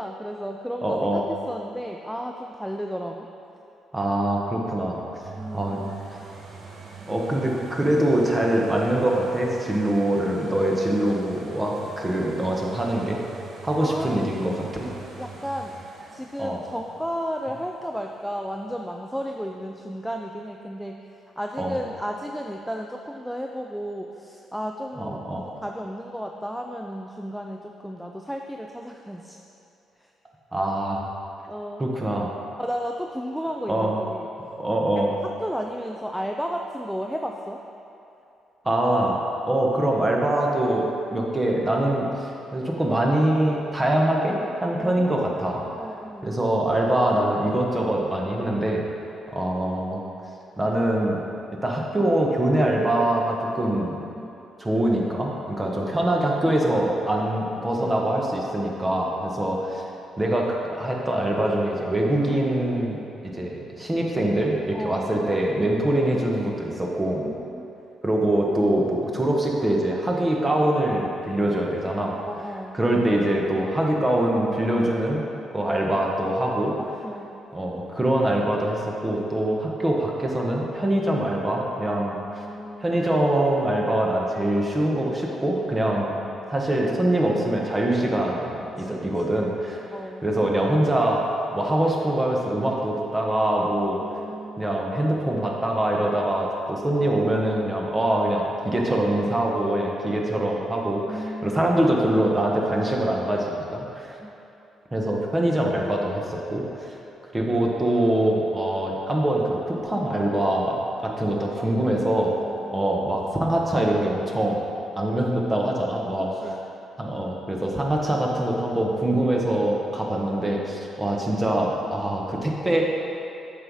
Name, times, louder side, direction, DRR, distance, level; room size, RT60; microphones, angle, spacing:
voice 1, 0.0-3.3 5.3-6.0 13.8-14.3 15.2-15.7 16.1-29.4 30.0-30.1 31.5-31.8 32.6-34.3 34.9-37.6 44.8-46.4 54.1-54.4 57.8-58.0 64.7-65.1 67.1-67.7 72.3-72.8 75.7-76.0 76.8-77.4 81.7-83.1 86.0-86.5 88.6-89.4 89.9-90.2 94.0-94.8 96.9-97.7 101.1-101.6 104.2-104.4 111.1-111.7 112.4-112.9 115.3-115.6 116.3-116.5, equal, ahead, 2 dB, 0.4 m, -34 dB
voice 2, 0.8-1.2 3.9-5.0 5.5-5.8 7.1-13.2 13.6-14.9 16.4-16.6 21.6-21.8 25.0-25.5 30.5-31.0 31.8-32.3 33.7-34.0 34.6-35.1 38.6-39.2 39.5-45.6 46.2-48.8 49.3-50.0 50.6-51.2 51.6-54.0 54.6-59.8 60.2-63.0 63.3-67.3 68.0-72.2 72.7-75.3 75.5-76.8 77.5-82.4 82.8-86.1 86.5-89.8 90.2-91.2 91.5-94.0 94.6-104.2 104.9-106.9 107.3-112.4 112.7-114.6 115.0-116.5 117.0-122.8, right 1 dB, 20° right, -1 dB, 1.2 m, -24 dB
sound 1, 5.2-18.9 19.5-19.6, right 4 dB, 60° right, 1.0 m, -43 dB
7.7 x 5.5 x 4.7 m, 2.8 s
cardioid pair, 90°, 0 cm